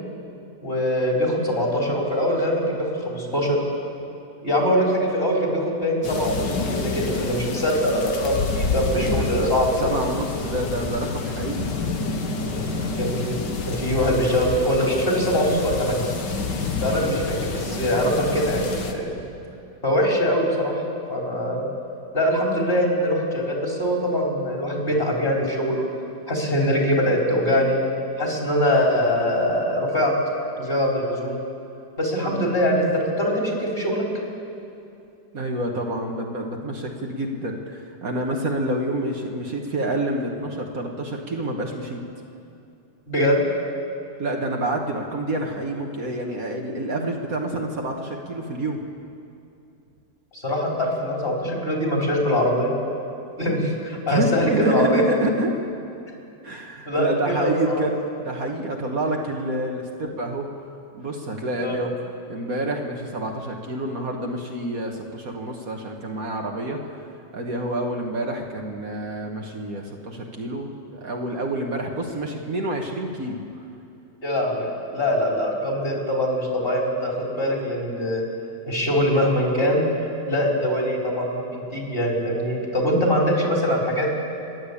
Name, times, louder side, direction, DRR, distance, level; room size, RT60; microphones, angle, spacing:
voice 1, 0.6-3.6 4.4-9.7 13.0-13.3 13.7-16.1 16.7-19.2 19.8-20.7 21.1-21.6 22.1-25.8 26.3-27.8 28.2-30.1 30.5-31.4 32.0-32.9 33.2-34.0 43.1-43.4 50.3-52.7 53.4-55.0 56.8-57.8 61.6-61.8 74.2-78.2 78.7-79.8 80.3-84.1, equal, 30° left, -2 dB, 4.7 m, -23 dB
sound 1, 6.0-18.9, left 4 dB, 80° left, 2.2 m, -28 dB
voice 2, 8.9-9.5 9.8-11.7 17.0-17.2 32.2-32.5 35.3-42.0 44.2-48.8 54.1-55.5 56.4-60.5 60.9-61.9 62.3-66.8 67.3-73.4, right 1 dB, 55° right, 1 dB, 1.9 m, -28 dB
30.0 x 11.0 x 8.5 m, 2.6 s
omnidirectional pair, 1.8 m